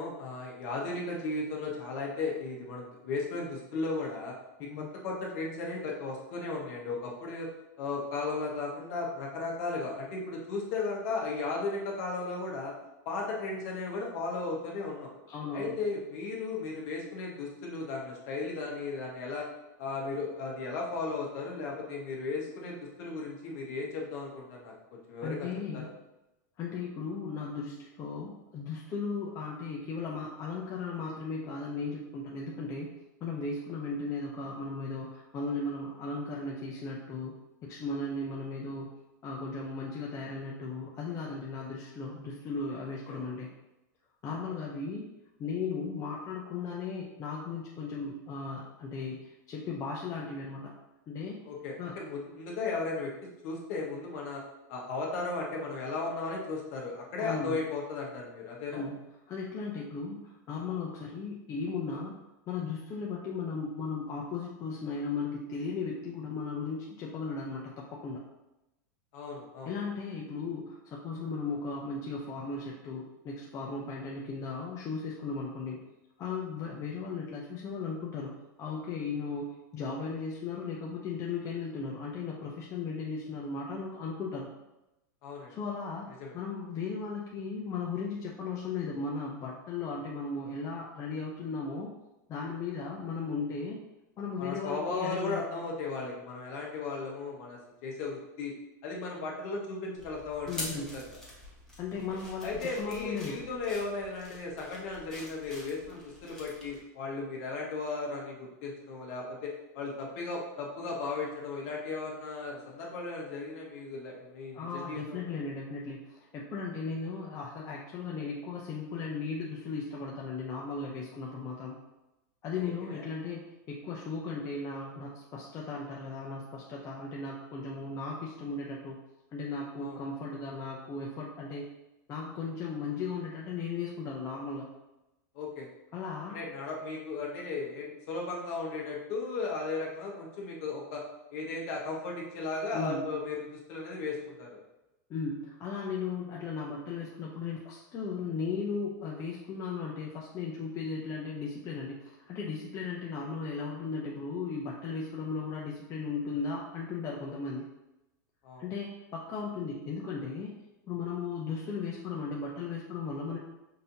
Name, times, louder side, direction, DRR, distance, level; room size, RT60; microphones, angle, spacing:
voice 1, 0.0-4.3 4.6-7.5 7.8-12.7 13.0-15.1 15.5-19.5 19.8-25.5 25.7-25.8 43.1-43.2 44.5-44.6 51.4-53.1 53.4-54.4 54.7-58.8 69.1-69.7 85.2-85.5 86.2-86.3 94.4-98.5 98.8-100.7 100.9-101.0 102.4-115.3 122.6-123.0 129.8-130.0 135.3-135.7 136.3-141.0 141.3-144.6 158.4-158.6, left 3 dB, 60° left, -2 dB, 1.1 m, -36 dB
voice 2, 15.3-15.7 25.2-25.9 26.6-32.9 33.2-37.3 37.6-38.9 39.2-43.5 44.2-45.0 45.4-50.7 51.1-51.4 51.8-52.0 57.2-57.6 58.7-59.0 59.3-62.1 62.5-68.2 69.7-75.8 76.2-84.5 85.5-86.1 86.3-91.9 92.3-93.8 94.2-95.4 100.5-101.0 101.8-103.4 114.5-121.8 122.4-129.0 129.3-131.7 132.1-134.7 135.9-136.4 142.7-143.1 145.1-157.7 158.6-160.5 160.8-163.4, left 4 dB, 30° left, -3 dB, 0.6 m, -36 dB
sound 1, 100.0-106.8, left 1 dB, 5° left, 1.1 m, -46 dB
5.3 x 2.8 x 2.7 m, 0.96 s
supercardioid pair, 130°, 10 cm